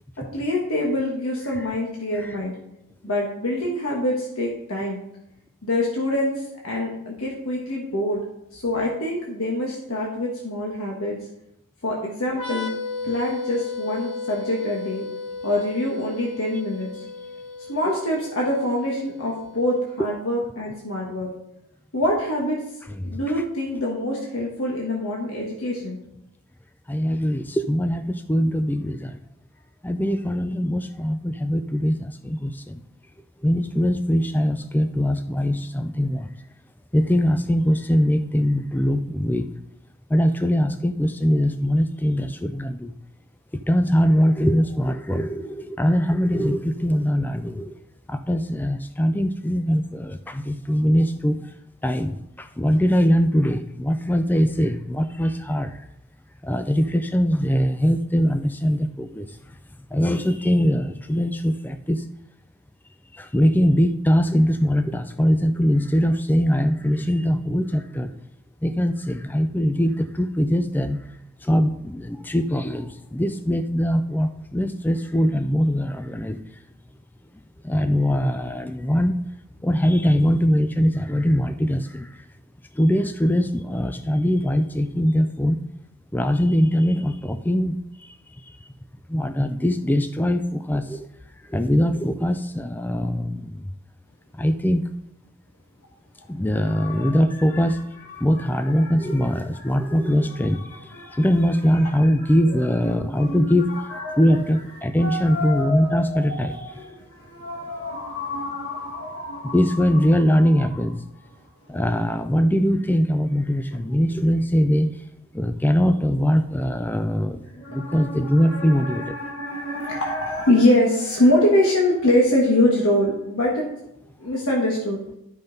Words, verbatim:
A clear table gives a mind clear mind, but building habits take time. The students and get quickly bored, so I think they must start with small habits. For example, plan just one subject a day or review only ten minutes. Small steps are the foundation of both hard work and smart work. What habits do you think the most helpful in the modern education? I agree, small habits go into a big result. I believe one of the most powerful habits today is asking questions. Many students feel shy or scared to ask why something works. They think asking questions make them look weak. But actually asking questions is the smallest thing that student can do. It turns hard work into smart work. Another habit is reflecting on the learning. After uh, studying, students can uh, take two minutes to time. What did I learn today? What was the essay? What was hard? Uh, the reflections uh, help them understand their progress. I also think uh, students should practice breaking big tasks into smaller tasks. For example, instead of saying I am finishing the whole chapter, they can say I will read the two pages then solve three problems. This makes the work less stressful and more organized. And one, one more habit I want to mention is avoiding multitasking. Today, students uh, study while checking their phone, browsing the internet, or talking to others. This destroy focus, and without focus, uh, I think the without focus, both hard work and smart, smart work lose strength. Students must learn how to give uh, how to give full atten- attention to one task at a time. This when real learning happens. Uh, what did you think about motivation? Many students say they uh, cannot uh, work uh, because they do not feel motivated. Yes, motivation plays a huge role, but it's misunderstood.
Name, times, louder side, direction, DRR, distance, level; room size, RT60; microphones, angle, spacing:
voice 1, 0.2-2.6 3.0-5.0 5.6-8.2 8.5-11.2 11.8-12.7 13.0-15.0 15.4-17.0 17.7-21.3 21.9-22.6 23.0-26.0 96.4-97.7 98.0-101.9 102.2-104.4 105.0-110.2 110.6-110.8 117.5-123.7 124.2-125.0, left 1 dB, 65° left, -2 dB, 1.4 m, -25 dB
sound 1, 12.3-19.8, left 3 dB, 25° left, 1.3 m, -34 dB
voice 2, 26.9-29.2 29.8-32.8 33.4-36.3 36.9-39.5 40.1-42.9 43.5-47.7 48.1-51.4 51.8-55.8 56.4-59.3 59.9-62.0 63.1-68.1 68.6-71.0 71.4-76.4 77.6-79.2 79.6-82.1 82.7-85.6 86.1-87.8 89.1-91.1 91.5-93.6 94.4-94.9 96.3-97.8 98.2-100.6 101.2-103.7 104.2-106.6 109.5-111.0 111.7-114.9 115.3-117.4 117.7-119.2, equal, 10° left, 9 dB, 0.3 m, -22 dB
12.0 x 5.3 x 4.0 m, 0.82 s
head